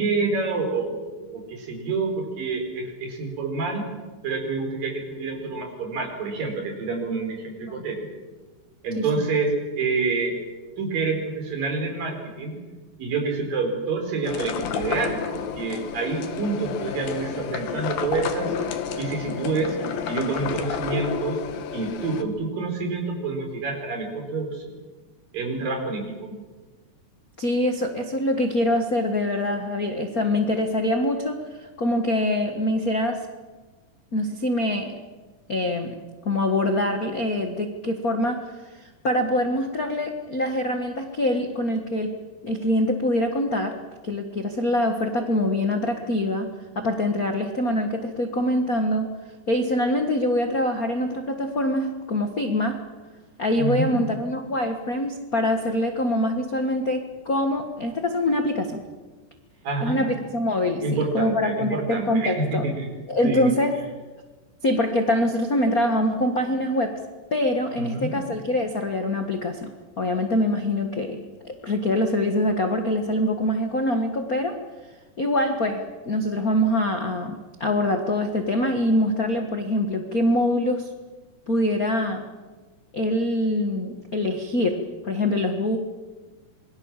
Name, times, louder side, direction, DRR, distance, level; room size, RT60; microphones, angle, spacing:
voice 1, 0.0-3.8 4.2-8.1 8.8-10.3 10.8-12.6 13.0-19.8 20.1-21.4 21.7-24.7 25.3-26.3 53.6-54.0 59.6-60.0 60.8-62.9 63.2-63.5 67.8-68.2, right 3 dB, 70° right, 3 dB, 6.0 m, -27 dB
voice 2, 8.9-9.3 27.4-33.2 34.1-34.9 35.5-36.0 36.2-38.5 38.8-42.2 42.4-43.8 44.0-46.5 46.7-49.1 49.5-52.8 53.4-58.8 59.8-62.6 63.1-63.7 64.6-67.0 67.3-69.7 70.0-71.2 71.4-74.6 75.2-80.9 81.5-82.3 82.9-85.8, left 1 dB, 45° left, 5 dB, 1.1 m, -24 dB
sound 1, 14.2-22.2, left 8 dB, 80° left, 3.3 m, -31 dB
27.0 x 22.5 x 7.4 m, 1.3 s
omnidirectional pair, 4.1 m